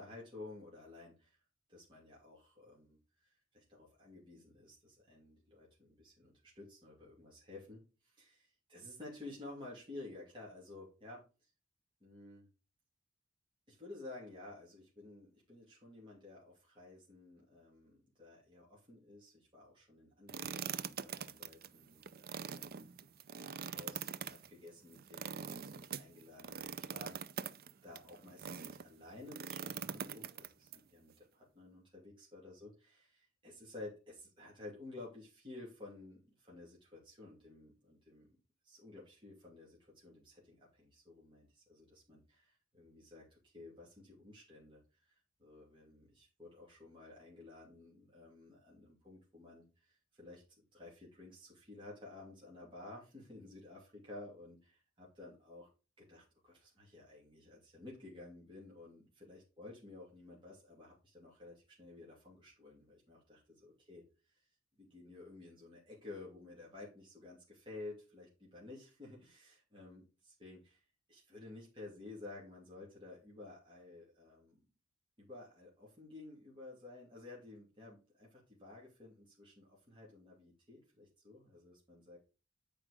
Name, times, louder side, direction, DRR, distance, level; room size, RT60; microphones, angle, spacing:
voice 1, 0.0-1.4 1.7-11.5 12.0-12.5 13.7-22.9 23.2-23.3 23.6-27.1 27.8-38.3 38.6-50.4 50.7-55.7 56.0-64.5 64.8-70.8 71.1-74.6 75.2-82.2, left 2 dB, 25° right, -5 dB, 2.7 m, -53 dB
sound 1, 20.3-28.8 29.3-30.8, right 7 dB, 45° right, 0.5 m, -43 dB
9.0 x 5.0 x 5.0 m, 0.32 s
head